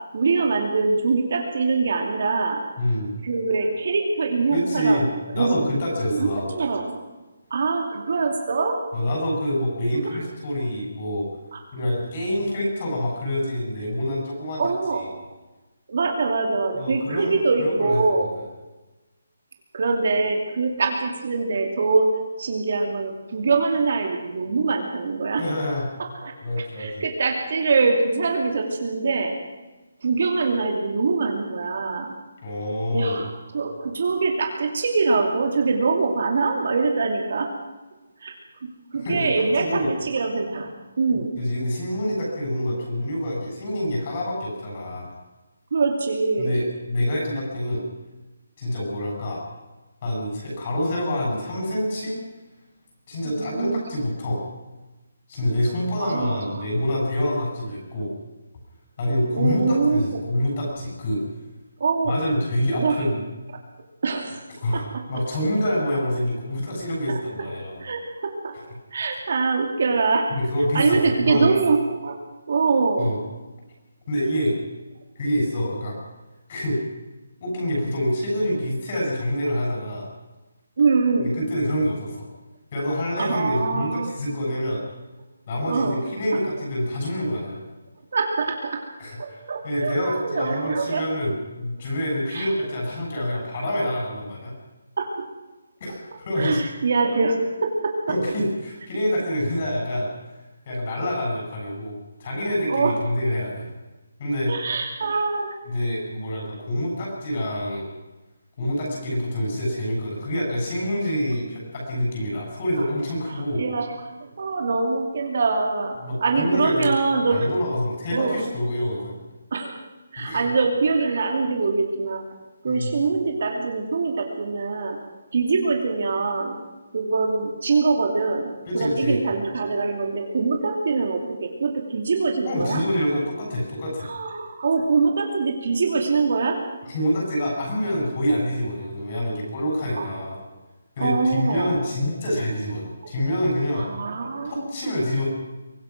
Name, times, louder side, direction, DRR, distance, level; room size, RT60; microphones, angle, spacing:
voice 1, 0.1-2.6 3.2-5.1 5.4-5.6 6.1-6.3 6.6-6.9 7.5-8.8 9.8-10.2 11.5-11.6 14.6-15.0 15.9-18.3 19.7-22.1 22.4-25.4 26.2-26.3 26.6-29.3 30.0-32.1 32.9-37.5 38.2-38.3 38.6-40.7 41.0-41.4 45.7-46.6 53.2-53.8 56.0-56.6 59.3-60.0 61.8-62.1 62.8-63.1 64.0-64.4 64.7-65.0 67.8-68.5 68.9-70.3 70.7-72.1 72.5-73.1 80.8-81.4 83.2-84.1 85.7-86.0 88.1-88.8 89.2-91.0 92.3-92.5 95.0-95.1 96.4-98.1 102.7-102.9 104.5-105.6 113.4-113.9 114.2-115.9 116.2-117.5 118.1-118.4 119.5-119.8 120.1-122.2 122.6-125.0 125.3-126.6 126.9-132.8 134.1-136.6 139.9-140.1 141.0-141.7 143.7-144.5, right 4 dB, 45° right, 3 dB, 2.8 m, -23 dB
voice 2, 2.8-3.2 4.5-6.6 8.9-11.3 11.7-14.7 15.0-15.1 16.7-18.0 18.4-18.5 25.4-25.9 26.4-27.0 32.4-33.2 38.9-39.9 41.4-45.1 46.4-47.8 48.6-49.4 50.0-52.2 53.1-54.4 55.3-58.1 59.0-61.3 62.0-63.2 64.6-67.8 70.3-71.5 73.0-73.2 74.1-74.6 75.2-76.0 76.5-76.8 77.4-80.1 81.2-82.2 82.7-84.8 85.5-87.6 89.0-94.5 95.8-96.6 98.1-100.1 100.7-103.7 104.2-104.5 105.6-107.9 108.6-113.6 116.0-116.9 117.3-119.2 120.2-120.5 122.7-123.0 128.7-129.2 132.4-134.1 136.8-140.4 141.0-143.9 144.4-145.3, equal, 25° left, -1 dB, 7.7 m, -26 dB
24.0 x 18.5 x 6.1 m, 1.1 s
hypercardioid pair, 180°, 0 cm